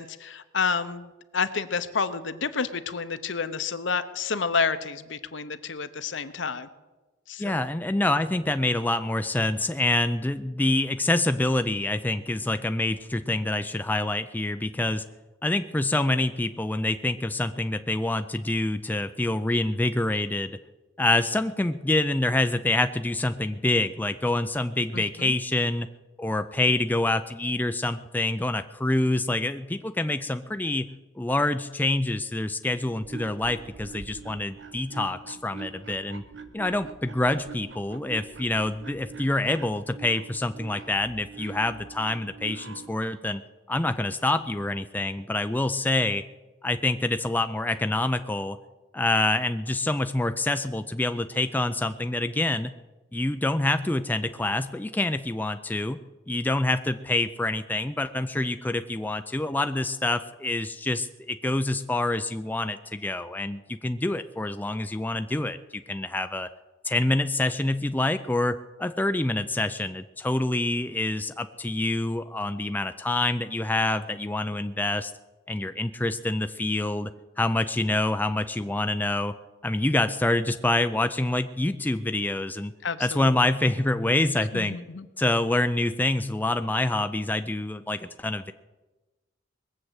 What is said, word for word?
Um, I think that's probably the difference between the two and the sila- similarities between the two at the same time. So, Yeah, and, and no, I think that made a lot more sense. And the accessibility, I think, is like a major thing that I should highlight here because I think for so many people, when they think of something that they want to do to feel reinvigorated, uh, some can get it in their heads that they have to do something big, like go on some big mhm. vacation or pay to go out to eat or something, go on a cruise. Like uh, people can make some pretty large changes to their schedule and to their life because they just want to detox from it a bit. And you know, I don't begrudge people if, you know, th- if you're able to pay for something like that and if you have the time and the patience for it, then I'm not going to stop you or anything. But I will say, I think that it's a lot more economical uh, and just so much more accessible to be able to take on something that, again, you don't have to attend a class, but you can if you want to. You don't have to pay for anything, but I'm sure you could if you want to. A lot of this stuff is just, it goes as far as you want it to go, and you can do it for as long as you want to do it. You can have a ten minute session if you'd like, or a thirty minute session. It totally is up to you on the amount of time that you have that you want to invest and your interest in the field, how much you know, how much you want to know. I mean, you got started just by watching like YouTube videos, and that's one of my Absolutely. favorite ways, I think, Mhm. to learn new things. With a lot of my hobbies, I do like a ton of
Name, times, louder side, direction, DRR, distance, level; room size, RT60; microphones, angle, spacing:
voice 1, 0.0-6.7 7.3-7.6 24.9-25.4 82.8-83.4 84.5-85.0, left 5 dB, 70° left, 11 dB, 0.9 m, -30 dB
voice 2, 7.4-15.0 15.4-20.6 21.0-25.9 26.2-30.9 31.2-36.2 36.5-43.4 43.7-46.2 46.6-48.6 48.9-52.7 53.1-56.0 56.3-66.5 66.8-75.1 75.5-77.1 77.4-79.4 79.6-82.7 83.0-84.8 85.2-88.5, left 2 dB, 10° left, 9 dB, 0.4 m, -26 dB
sound 1, 32.8-43.0, right 5 dB, 65° right, 1.1 m, -44 dB
20.5 x 7.6 x 8.0 m, 1.2 s
head